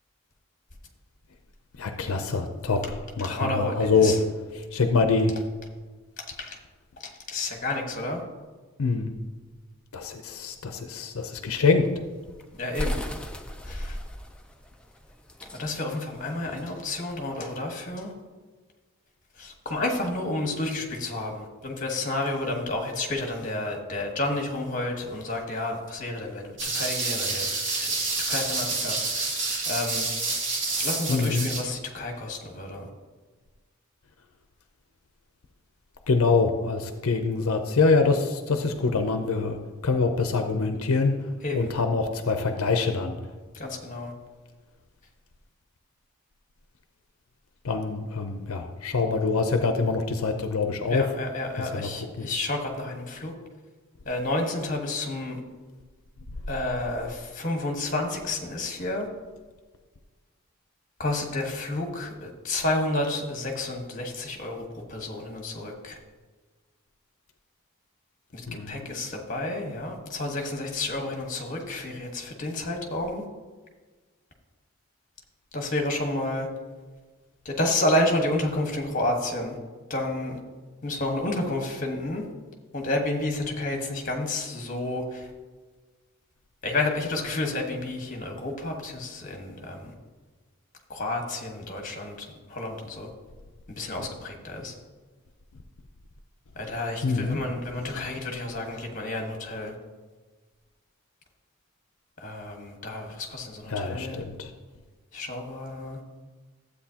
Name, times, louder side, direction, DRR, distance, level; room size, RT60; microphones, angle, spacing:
voice 1, 1.8-2.8 3.2-4.1 4.6-5.4 8.8-9.1 9.9-11.9 31.1-31.5 36.1-39.6 39.8-43.2 47.6-51.1 51.6-52.3 68.5-69.0 97.0-97.4 97.8-98.0 103.7-104.5, left 4 dB, 85° left, 6 dB, 0.6 m, -25 dB
voice 2, 3.2-4.2 6.2-6.6 7.0-8.2 12.6-13.0 13.7-14.0 15.5-18.1 19.3-27.5 27.7-29.0 29.7-30.1 30.8-32.9 41.4-41.7 43.5-44.1 50.9-53.3 54.0-55.4 56.5-59.1 61.0-66.0 68.3-73.2 75.5-76.5 77.4-79.6 79.9-80.4 80.8-82.3 82.7-85.3 86.6-89.9 90.9-93.1 93.7-94.7 96.5-99.7 102.2-104.2 105.1-106.0, left 2 dB, 40° left, 2 dB, 1.4 m, -30 dB
sound 1, 11.7-17.3, equal, 5° left, 0.5 m, -36 dB
sound 2, 26.6-31.6, right 3 dB, 55° right, 2.4 m, -28 dB
12.5 x 8.3 x 2.8 m, 1.4 s
head